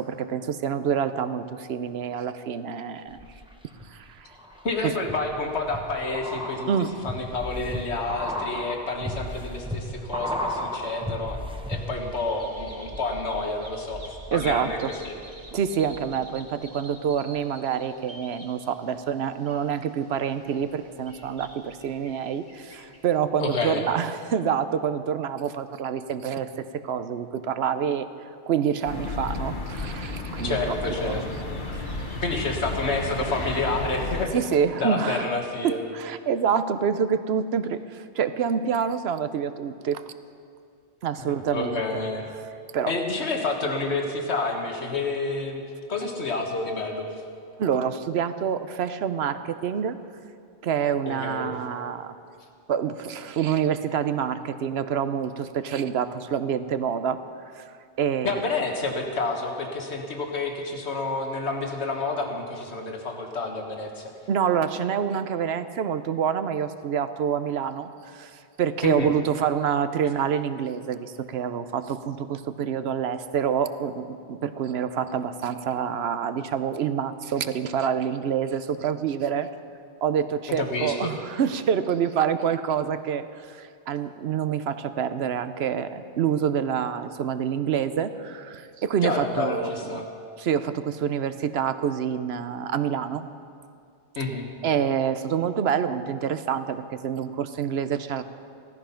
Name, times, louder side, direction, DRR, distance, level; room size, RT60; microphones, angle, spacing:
voice 1, 0.0-3.2 3.9-4.0 4.8-4.9 6.7-7.0 14.3-14.9 15.5-28.1 28.5-31.2 31.7-32.0 34.3-35.3 35.6-40.0 41.0-41.8 42.7-42.9 47.6-50.0 50.6-52.1 52.7-57.2 57.6-57.7 58.0-58.4 64.3-79.5 80.0-90.0 90.4-93.2 94.6-98.2, right 8 dB, 70° right, 11 dB, 0.9 m, -27 dB
sound 1, 3.1-3.8 4.3-12.2 12.4-12.5, equal, 5° right, 1.1 m, -34 dB
voice 2, 4.6-6.7 7.0-11.4 11.7-15.1 23.4-23.8 30.4-31.3 32.2-34.4 34.8-35.8 41.3-42.3 42.9-45.6 45.9-47.1 51.1-51.5 58.2-64.1 68.8-69.1 80.6-81.1 89.0-90.0 94.2-94.5, left 3 dB, 70° left, 3 dB, 1.8 m, -29 dB
Bird vocalization bird call bird song, 11.8-23.2, right 1 dB, 40° right, 2.5 m, -47 dB
sound 2, 28.8-34.3, left 3 dB, 45° left, 1.4 m, -33 dB
16.0 x 13.5 x 5.7 m, 2.4 s
omnidirectional pair, 1.2 m